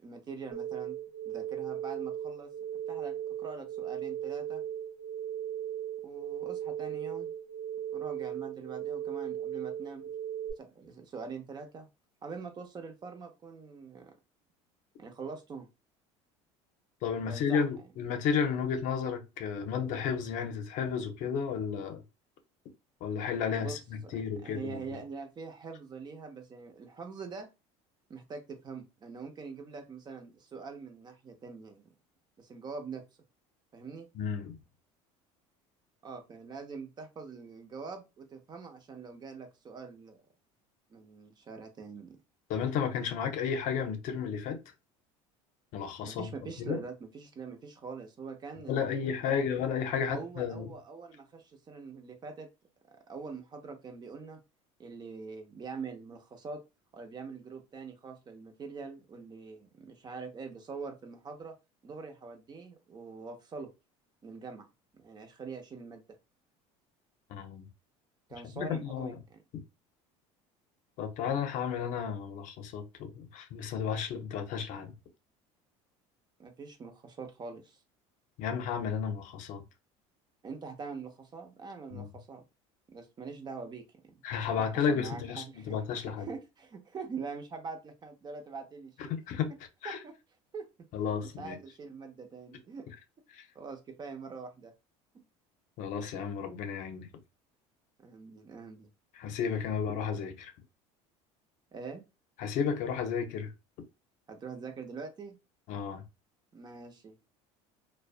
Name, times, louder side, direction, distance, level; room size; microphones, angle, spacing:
voice 1, 0.0-1.0 1.2-2.5 2.9-4.6 6.0-7.3 7.9-10.1 10.6-11.9 12.2-14.2 15.0-15.7 17.2-17.7 23.6-23.8 24.0-24.2 24.4-27.5 28.1-31.9 32.4-33.0 33.7-34.1 36.0-40.2 40.9-42.2 46.0-49.4 50.1-52.5 52.9-54.4 54.8-56.6 56.9-61.6 61.8-63.7 64.2-64.7 64.9-66.2 68.3-69.4 76.4-77.8 80.4-82.4 82.9-84.2 84.5-89.1 89.8-90.2 90.5-92.9 93.5-94.7 95.1-95.3 98.0-98.9 101.7-102.0 104.3-105.4 106.5-107.2, right 4 dB, 30° right, 0.6 m, -44 dB
sound 1, 0.5-10.5, right 10 dB, 80° right, 0.7 m, -37 dB
voice 2, 17.0-22.0 23.0-24.8 34.1-34.6 42.5-44.6 45.7-46.3 46.6-46.8 48.7-50.7 67.3-67.7 68.6-69.2 69.5-69.6 71.0-74.9 78.4-79.6 81.9-82.1 84.2-86.3 89.1-89.5 89.8-90.0 90.9-91.6 93.3-93.5 95.8-97.1 99.1-100.5 102.4-103.5 105.7-106.0, left 7 dB, 60° left, 0.6 m, -33 dB
2.5 x 2.2 x 2.4 m
supercardioid pair, 105°, 14 cm